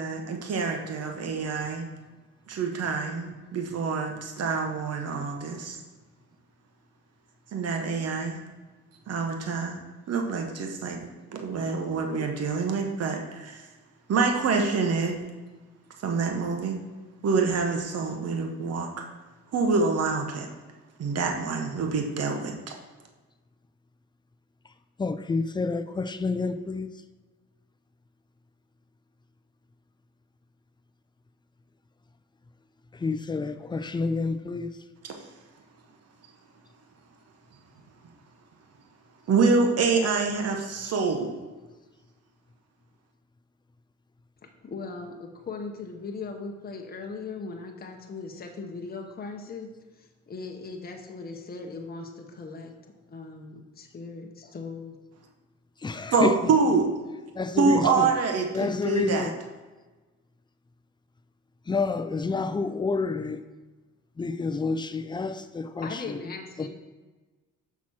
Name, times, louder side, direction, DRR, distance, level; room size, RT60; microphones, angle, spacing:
voice 1, 0.0-1.9 2.5-5.8 7.5-8.4 9.1-9.8 10.1-11.0 11.3-13.6 14.1-15.2 16.0-16.8 17.2-18.9 19.5-20.5 21.0-22.5 35.0-35.1 39.3-41.3 56.1-56.9 57.6-59.3, right 4 dB, 55° right, 3 dB, 1.1 m, -26 dB
voice 2, 25.0-26.9 33.0-34.7 55.8-56.3 57.4-58.1 58.5-59.3 61.7-63.4 64.2-66.2 66.6-66.7, left 4 dB, 15° left, 10 dB, 0.4 m, -29 dB
voice 3, 44.4-49.7 50.0-55.0 65.8-66.7, left 4 dB, 30° left, 2 dB, 1.0 m, -39 dB
6.2 x 6.0 x 4.3 m, 1.2 s
cardioid pair, 90°, 30 cm